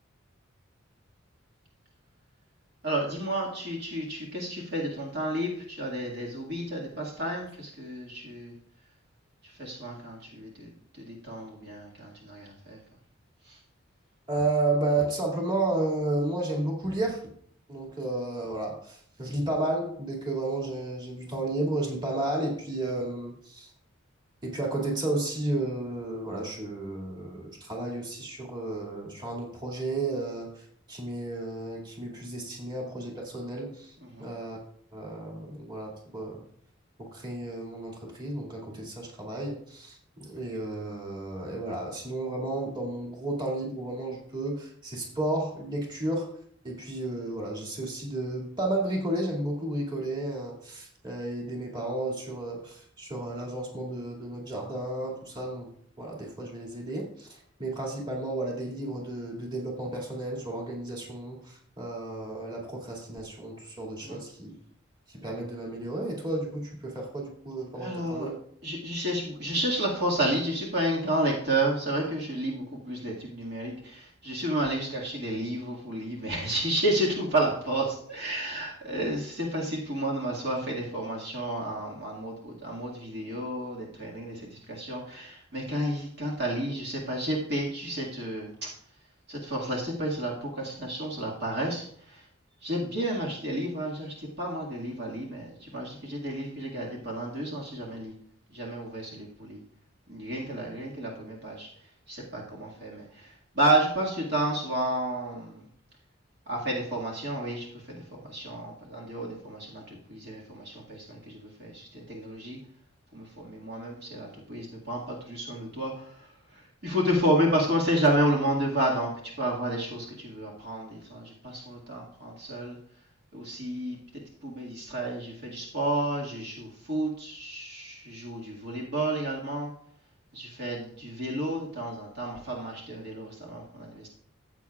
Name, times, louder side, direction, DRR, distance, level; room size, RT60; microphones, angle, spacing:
voice 1, 2.8-8.5 9.6-12.8 13.5-13.6 34.0-34.3 64.0-64.2 67.7-68.3 68.6-88.7 89.3-92.2 92.6-98.1 98.5-99.6 100.1-101.7 102.1-105.6 106.5-112.6 113.1-122.8 123.3-124.0 124.4-129.7 130.3-134.1, right 1 dB, 55° right, -3 dB, 1.9 m, -31 dB
voice 2, 14.3-17.3 17.7-23.7 24.4-30.5 30.9-33.9 34.2-34.6 34.9-36.4 37.0-46.3 46.6-55.7 56.0-64.5 65.1-68.3, right 2 dB, 20° right, -2 dB, 2.3 m, -32 dB
15.0 x 8.2 x 2.4 m, 0.62 s
head